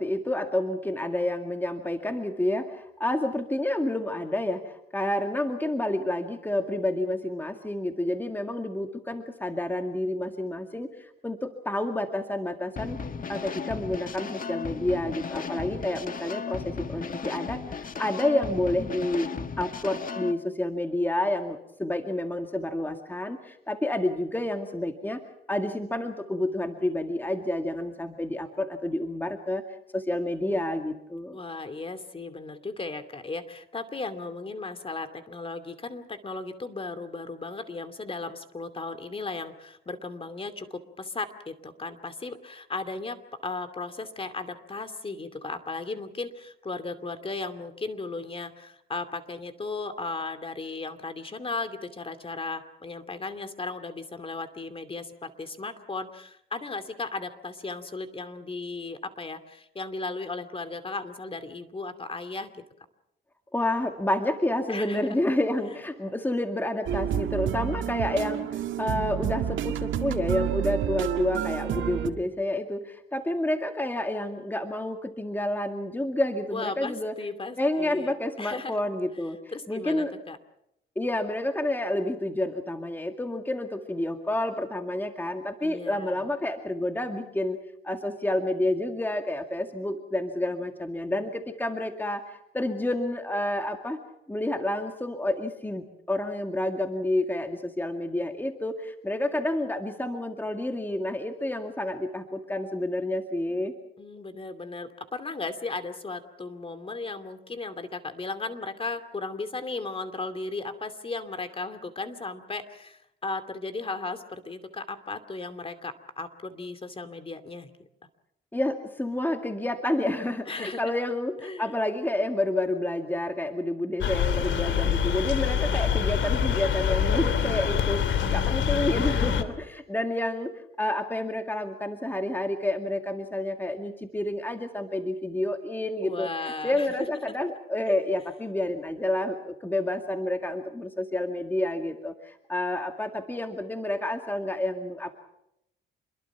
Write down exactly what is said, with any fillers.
Seperti itu atau mungkin ada yang menyampaikan gitu ya? Eee, sepertinya belum ada ya, karena mungkin balik lagi ke pribadi masing-masing gitu. Jadi memang dibutuhkan kesadaran diri masing-masing untuk tahu batasan-batasan, eee, ketika menggunakan sosial media gitu. Apalagi kayak misalnya prosesi-prosesi adat, ada yang boleh di-upload di sosial media yang sebaiknya memang disebarluaskan, tapi ada juga yang sebaiknya, eee, disimpan untuk kebutuhan pribadi aja, jangan sampai di-upload atau diumbar ke sosial media gitu. Wah, iya sih, bener juga ya, Kak, ya. Tapi yang ngomongin masalah teknologi, kan teknologi itu baru-baru banget ya, maksudnya dalam sepuluh tahun inilah yang berkembangnya cukup pesat gitu kan. Pasti adanya, p eee, proses kayak adaptasi gitu, Kak. Apalagi mungkin keluarga-keluarga yang mungkin dulunya, eee, pakainya itu, eee, dari yang tradisional gitu, cara-cara menyampaikannya, sekarang udah bisa melewati media seperti smartphone. Ada nggak sih, Kak, adaptasi yang sulit yang di apa ya, yang dilalui oleh keluarga Kakak, misal dari ibu atau ayah gitu, Kak? Wah, banyak ya sebenarnya yang sulit beradaptasi, terutama kayak yang, eee, udah sepuh-sepuh ya, yang udah tua-tua kayak bude-bude saya itu. Tapi mereka kayak yang nggak mau ketinggalan juga gitu, Wah, mereka juga pasti pasti. pengen pakai smartphone gitu. Terus gimana Mungkin tuh, Kak? iya, mereka kan kayak lebih tujuan utamanya itu mungkin untuk video call pertamanya kan, tapi Iya. lama-lama kayak tergoda bikin, eee, sosial media juga kayak Facebook dan segala macamnya. Dan ketika mereka terjun, eee, apa, melihat langsung, oh, isi orang yang beragam di kayak di sosial media itu, mereka kadang nggak bisa mengontrol diri. Nah, itu yang sangat ditakutkan sebenarnya sih. Mmm, bener bener. A pernah nggak sih ada suatu momen yang mungkin yang tadi Kakak bilang kan mereka kurang bisa nih mengontrol diri, apa sih yang mereka lakukan sampai, eee, terjadi hal-hal seperti itu, Kak? Apa tuh yang mereka upload di sosial medianya gitu? Iya, semua kegiatan ya. Kalau yang apalagi kayak yang baru-baru belajar, kayak bude-bude saya yang baru belajar itu. Jadi mereka kayak kegiatan-kegiatan yang menurut saya itu nggak penting gitu. Dan yang, eee, apa yang mereka lakukan sehari-hari, kayak mereka misalnya kayak nyuci piring aja sampai divideoin gitu. Saya Wah. ngerasa kadang, eh, ya tapi biarin ajalah kebebasan mereka untuk bersosial media gitu. Eee, apa, tapi yang penting mereka asal nggak yang meng-up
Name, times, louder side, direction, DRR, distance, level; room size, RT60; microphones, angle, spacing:
voice 1, 0.0-13.0 13.3-19.3 19.6-25.2 25.5-29.6 29.9-31.4 63.5-77.1 77.6-79.4 79.7-80.1 81.0-87.6 87.8-94.0 94.3-103.7 118.5-130.5 130.8-145.1, left 1 dB, 10° left, 5 dB, 2.1 m, -29 dB
sound 1, 12.8-20.3, left 6 dB, 45° left, 1.7 m, -35 dB
voice 2, 31.3-62.5 64.7-65.2 65.7-65.8 76.5-78.8 79.5-80.4 85.6-86.3 104.0-117.7 120.5-120.9 121.4-121.7 136.0-137.2, left 3 dB, 25° left, 10 dB, 2.6 m, -36 dB
sound 2, 66.9-72.1, right 10 dB, 75° right, 2.0 m, -29 dB
sound 3, 124.0-129.4, left 8 dB, 65° left, 2.5 m, -25 dB
27.5 x 22.0 x 6.0 m, 0.81 s
cardioid pair, 90°, 20 cm